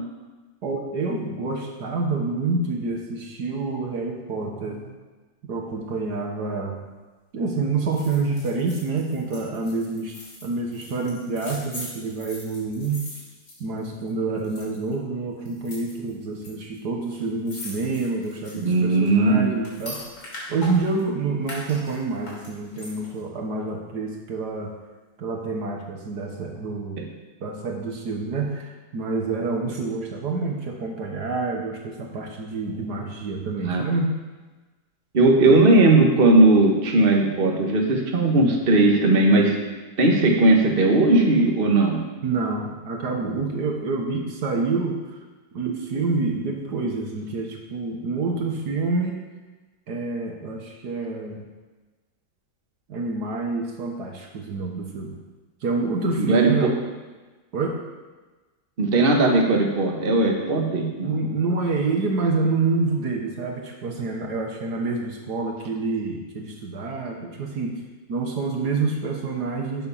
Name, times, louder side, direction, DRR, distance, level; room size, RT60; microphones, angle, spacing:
voice 1, 0.6-5.0 5.4-6.8 7.3-10.2 10.4-13.1 13.6-20.0 20.5-24.7 25.2-27.0 27.4-34.2 42.2-45.2 45.5-49.2 49.9-51.5 52.9-55.2 55.6-56.8 57.5-57.8 61.0-67.7 68.1-69.9, right 3 dB, 65° right, 1 dB, 1.8 m, -27 dB
sound 1, 7.9-14.1 14.4-14.9 15.5-16.5 16.7-16.8 17.0-21.0 21.4-23.2 23.6-23.7, left 1 dB, 55° left, 3.8 m, -41 dB
voice 2, 18.5-19.5 27.0-27.1 33.6-33.8 35.1-39.6 40.0-42.0 56.2-56.7 58.8-61.2, right 2 dB, 35° right, 1 dB, 1.5 m, -18 dB
11.5 x 8.1 x 5.7 m, 1.2 s
omnidirectional pair, 1.9 m